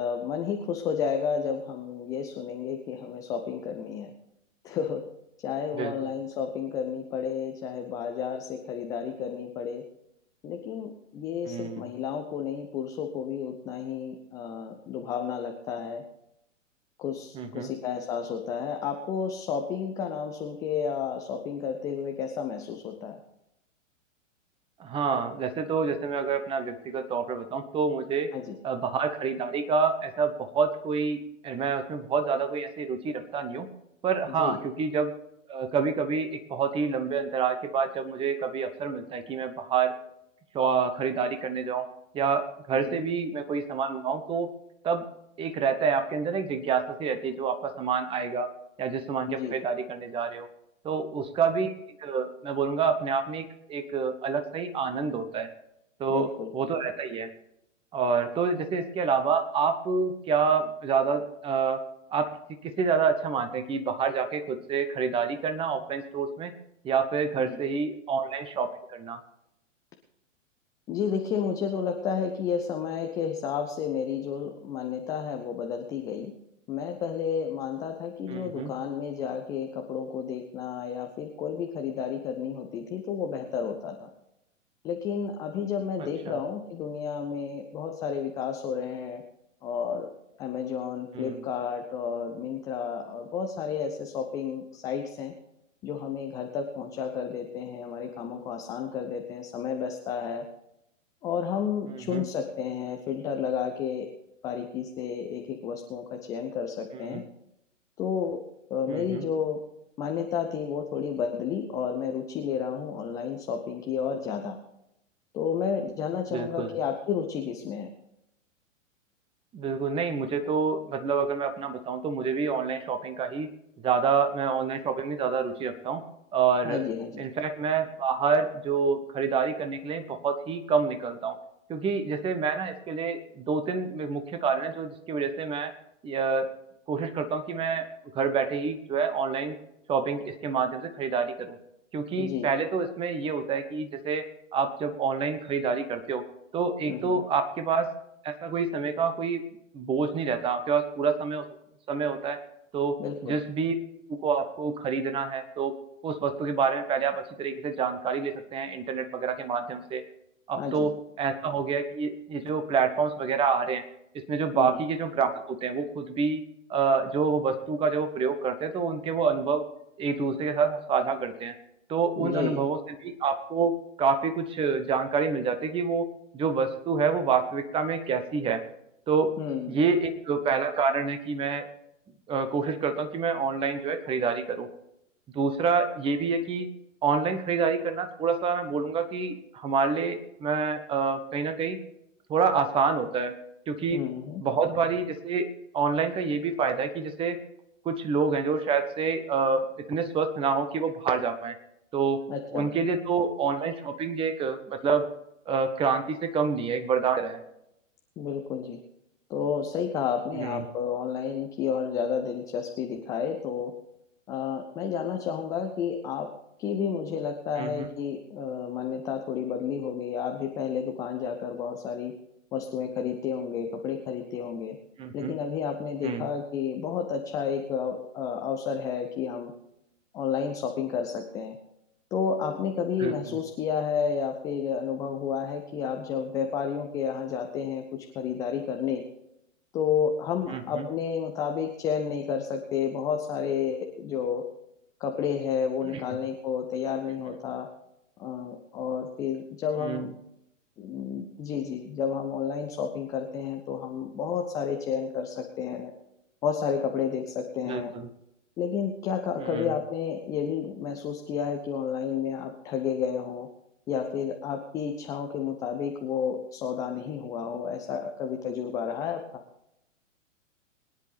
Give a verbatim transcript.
अ, मन ही खुश हो जाएगा जब हम ये सुनेंगे कि हमें शॉपिंग करनी है। तो चाहे वो बिल्कुल। ऑनलाइन शॉपिंग करनी पड़े, चाहे बाज़ार से खरीदारी करनी पड़े, लेकिन ये सिर्फ़ हुँ। महिलाओं को नहीं, पुरुषों को भी उतना ही अ, लुभावना लगता है। खुश हुँ, खुशी हुँ। का एहसास होता है। आपको शॉपिंग का नाम सुन के या शॉपिंग करते हुए कैसा महसूस होता है? हाँ, वैसे तो जैसे मैं अगर अपना व्यक्तिगत तौर पे बताऊँ तो मुझे हाँ जी। अ, बाहर खरीदारी का ऐसा बहुत कोई अ, मैं उसमें बहुत ज़्यादा कोई ऐसी रुचि रखता नहीं हूँ। पर हाँ, जी। क्योंकि जब अ, कभी-कभी एक बहुत ही लंबे अंतराल के बाद जब मुझे कभी अवसर मिलता है कि मैं बाहर शॉ खरीदारी करने जाऊँ या घर से जी। भी मैं कोई सामान मँगाऊँ, तो तब एक रहता है आपके अंदर एक जिज्ञासा सी रहती है, जो आपका सामान आएगा या जिस सामान की आप जी। खरीदारी करने जा रहे हो। तो उसका भी एक मैं बोलूँगा अपने आप में एक एक अलग सा ही आनंद होता है। तो बिल्कुल। वो तो रहता ही है। और तो जैसे इसके अलावा आप क्या ज़्यादा अ, आप कि किसे ज़्यादा अच्छा मानते हैं कि बाहर जाके खुद से खरीदारी करना ऑफ़लाइन स्टोर्स में या फिर घर से जी। ही ऑनलाइन शॉपिंग करना? जी, देखिए मुझे तो लगता है कि ये समय के हिसाब से मेरी जो मान्यता है वो बदलती गई। मैं पहले मानता था कि जो हुँ, हुँ। दुकान में जाके कपड़ों को देखना या फिर कोई भी खरीदारी करनी होती थी तो वो बेहतर होता था। लेकिन अभी जब मैं देख रहा अच्छा। हूँ कि दुनिया में बहुत सारे विकास हो रहे हैं और अमेज़न, हुँ। फ्लिपकार्ट और मिंत्रा और बहुत सारे ऐसे शॉपिंग साइट्स हैं, जो हमें घर तक पहुँचा कर देते हैं, हमारे कामों को आसान कर देते हैं, समय बचता है और हम हुँ, चुन हुँ। सकते हैं, फ़िल्टर लगा के बारीकी से एक-एक वस्तुओं का चयन कर सकते हैं। हुँ। तो अ, हुँ, मेरी हुँ। जो मान्यता थी वो थोड़ी बदली और मैं रुचि ले रहा हूँ ऑनलाइन शॉपिंग की और ज़्यादा। तो मैं जानना चाहूँगा बिल्कुल। कि आपकी रुचि किसमें है? बिल्कुल, नहीं मुझे तो मतलब अगर मैं अपना बताऊँ तो मुझे भी ऑनलाइन शॉपिंग का ही ज़्यादा मैं ऑनलाइन शॉपिंग में ज़्यादा रुचि रखता हूँ। और हाँ जी, हाँ जी। इनफैक्ट मैं बाहर जो खरीदारी करने के लिए बहुत ही कम निकलता हूँ। क्योंकि जैसे मैं ना इसके लिए दो तीन म मुख्य कारण हैं जो जिसकी वज़ह से मैं य कोशिश करता हूँ कि मैं घर बैठे ही जो है ऑनलाइन शॉपिंग इसके माध्यम से खरीदारी करूँ। क्योंकि जी। पहले तो इसमें ये होता है कि जैसे आप जब ऑनलाइन खरीदारी करते हो, तो एक हुँ, तो हुँ। आपके पास ऐसा कोई समय का कोई बोझ नहीं रहता, आपके पास पूरा समय हो समय होता है। तो बिल्कुल। जिस भी वस्तु को आपको खरीदना है, तो उस वस्तु के बारे में पहले आप अच्छी तरीके से जानकारी ले सकते हैं इंटरनेट वगैरह के माध्यम से। अब हाँ तो जी। ऐसा हो गया है कि ये ये जो प्लेटफ़ॉर्म्स वगैरह आ रहे हैं, इसमें जो हुँ। बाकी के जो ग्राहक होते हैं, वो खुद भी अ, जो वस्तु का जो प्रयोग करते हैं, तो उनके वो अनुभव एक-दूसरे के साथ साझा करते हैं। तो उन जी। अनुभवों से भी आपको काफ़ी कुछ जानकारी मिल जाती है कि वो जो वस्तु है, वो वास्तविकता में कैसी है। तो हुँ। ये एक पहला कारण है कि मैं अ, कोशिश करता हूँ कि मैं ऑनलाइन जो है खरीदारी करूँ। दूसरा ये भी है कि ऑनलाइन खरीदारी करना थोड़ा-सा मैं बोलूँगा कि हमारे लिए मैं अ, कहीं न कहीं थोड़ा आसान होता है। क्योंकि हुँ, हुँ। बहुत बारी जैसे ऑनलाइन का ये भी फ़ायदा है कि जैसे कुछ लोग हैं जो शायद से अ, इतने स्वस्थ ना हो कि वो बाहर जा पाएँ। तो अच्छा। उनके लिए तो ऑनलाइन शॉपिंग एक मतलब अ, क्रांति से कम नहीं है, एक वरदान है। बिल्कुल जी। तो सही कहा आपने, हुँ। आप ऑनलाइन की ओर ज़्यादा दिलचस्पी दिखाए तो अ, मैं जानना चाहूँगा कि आपकी भी मुझे लगता हुँ, है हुँ। कि अ, मान्यता थोड़ी बदली हो गई है। आप भी पहले दुकान जाकर बहुत सारी वस्तुएँ खरीदते होंगे, कपड़े खरीदते होंगे। हुँ, हुँ। लेकिन अभी आपने हुँ। देखा कि बहुत अच्छा एक अ, अवसर है कि हम ऑनलाइन शॉपिंग कर सकते हैं। तो आपने कभी बिल्कुल। महसूस किया है या फिर अनुभव हुआ है कि आप जब व्यापारियों के यहाँ जाते हैं कुछ खरीदारी करने, तो हम हुँ, हुँ। अपने मुताबिक चयन नहीं कर सकते, बहुत सारे जो कपड़े हैं वो हुँ। निकालने को तैयार हुँ, नहीं हुँ। होता अ, और फिर जब हम हुँ। उम, जी, जी, जब हम ऑनलाइन शॉपिंग करते हैं तो हम बहुत सारे चयन कर सकते हैं, बहुत सारे कपड़े देख सकते हैं। बिल्कुल। लेकिन क्या क कभी हुँ। आपने ये भी महसूस किया है कि ऑनलाइन में आप ठगे गए हों या फिर आपकी इच्छाओं के मुताबिक वो सौदा नहीं हुआ हो, ऐसा कभी तजुर्बा रहा है आपका?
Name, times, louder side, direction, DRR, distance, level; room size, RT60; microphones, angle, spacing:
voice 1, 0.0-4.1 4.6-5.0 5.4-9.8 10.4-16.0 17.0-23.2 28.3-28.6 34.3-34.6 42.7-43.0 49.3-49.5 56.1-56.5 67.4-67.6 70.9-76.3 76.7-84.1 84.8-89.2 89.6-90.1 90.4-95.3 95.8-100.5 101.2-104.1 104.4-107.2 108.0-108.4 108.7-109.6 110.0-114.6 115.3-117.9 126.6-127.3 142.2-142.5 146.9-147.2 153.0-153.4 160.6-160.9 164.5-164.8 172.2-172.6 179.4-179.8 193.9-194.4 202.3-202.7 208.2-208.8 209.3-213.7 214.3-216.3 216.6-222.1 222.5-224.8 225.1-229.5 230.1-231.6 232.1-239.0 239.7-244.4 245.0-247.7 248.2-250.1 250.8-255.9 256.4-257.9 258.6-263.5 263.9-269.2, left 7 dB, 10° left, 4 dB, 0.5 m, -31 dB
voice 2, 11.5-11.9 17.3-17.7 24.8-28.3 28.6-33.7 34.0-35.1 35.5-39.9 40.5-41.8 42.1-44.5 44.8-45.0 45.4-48.5 48.8-50.5 50.8-51.7 52.0-55.5 56.0-57.3 57.9-61.8 62.1-62.3 62.8-66.5 66.8-69.2 78.3-78.7 86.0-86.4 91.1-91.4 101.9-102.2 107.1-107.2 108.9-109.3 116.3-116.7 119.5-123.5 123.8-126.0 126.3-126.8 127.2-131.4 131.7-135.7 136.0-136.5 136.9-137.9 138.1-139.6 139.9-141.6 141.9-144.2 144.5-146.2 146.5-147.9 148.2-149.4 149.7-151.4 151.9-152.4 152.7-153.0 153.2-153.7 154.1-155.8 156.0-160.0 160.5-163.8 164.3-166.4 166.7-169.6 170.0-171.5 171.9-176.1 176.3-178.6 179.1-179.3 179.7-181.7 182.3-184.7 185.3-186.7 187.0-191.8 192.3-193.3 193.7-194.0 194.4-195.5 195.7-197.4 197.8-201.5 201.9-202.2 202.5-205.1 205.5-207.4 210.3-210.6 217.6-217.9 225.0-225.4 226.0-226.3 233.0-233.1 240.5-240.9 245.9-246.0 249.8-250.1 257.7-258.1 259.4-259.7, right 5 dB, 15° right, 9 dB, 1.0 m, -27 dB
22.0 x 10.0 x 3.4 m, 0.81 s
figure-of-eight pair, 110°, 39 cm